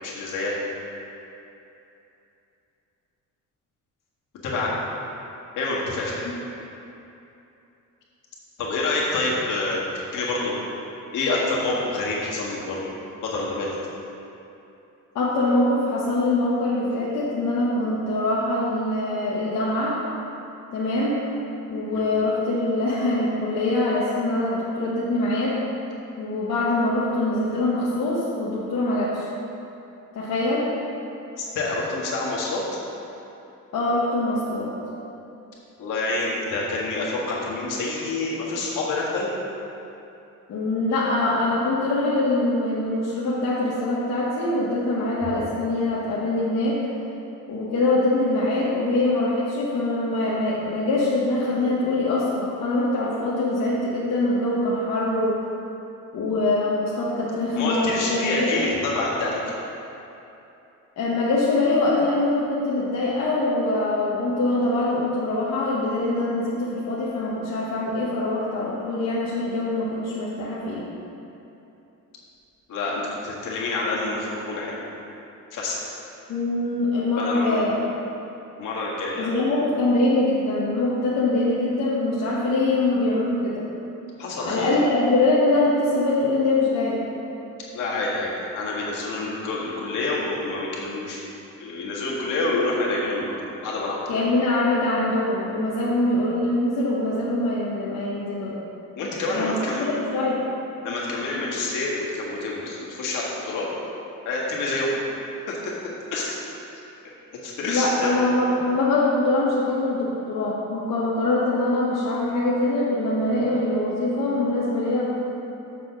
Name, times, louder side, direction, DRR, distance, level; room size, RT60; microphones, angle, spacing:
voice 1, 0.0-0.6 4.4-4.8 5.5-6.2 8.6-10.5 11.1-12.9 13.2-13.7 21.9-22.0 31.4-32.8 35.8-39.3 57.5-59.4 72.7-74.8 75.5-75.9 77.1-77.6 78.6-79.4 84.2-84.7 87.7-91.2 91.6-93.4 93.6-94.0 95.8-95.9 98.9-99.8 100.8-103.7 104.2-105.0 105.5-105.7 106.1-106.3 107.4-108.2, left 2 dB, 75° left, -5 dB, 1.6 m, -27 dB
voice 2, 15.1-20.0 20.7-21.3 21.7-25.6 26.2-29.3 30.1-30.7 33.7-34.7 40.5-46.8 47.5-55.4 56.1-58.7 61.0-70.8 76.3-77.9 79.2-83.7 84.4-87.1 94.1-98.6 99.3-100.4 107.6-115.2, left 2 dB, 55° left, -6 dB, 1.0 m, -23 dB
6.7 x 4.2 x 6.3 m, 2.9 s
cardioid pair, 175°, 31 cm